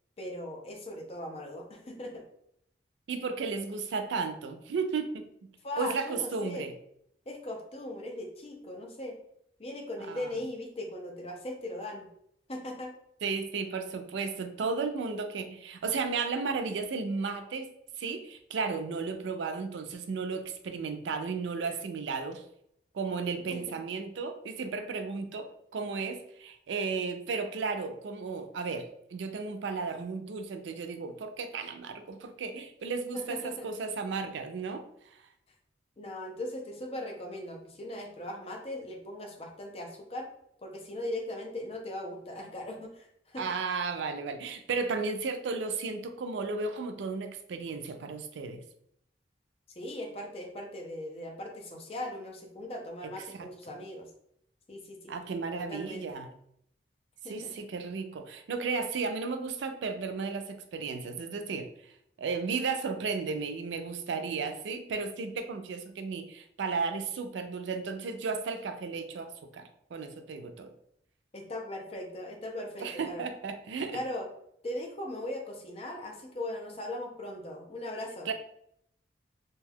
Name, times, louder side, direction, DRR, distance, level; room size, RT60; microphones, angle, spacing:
voice 1, 0.2-2.2 5.6-6.7 7.3-9.2 9.6-12.1 12.5-12.9 23.5-23.8 33.1-33.7 36.0-40.3 40.6-43.5 49.8-54.1 54.7-55.2 55.5-56.1 57.2-57.6 71.3-73.2 73.9-74.3 74.6-78.3, left 1 dB, 35° left, 1 dB, 0.5 m, -39 dB
voice 2, 3.1-5.3 5.8-6.7 10.1-10.3 13.2-17.7 18.0-22.4 22.9-34.8 43.4-48.6 53.0-53.1 53.4-53.5 55.1-56.3 57.3-61.9 62.2-70.7 72.8-74.0 78.3-78.4, right 4 dB, 85° right, 7 dB, 0.4 m, -34 dB
2.6 x 2.3 x 3.4 m, 0.72 s
head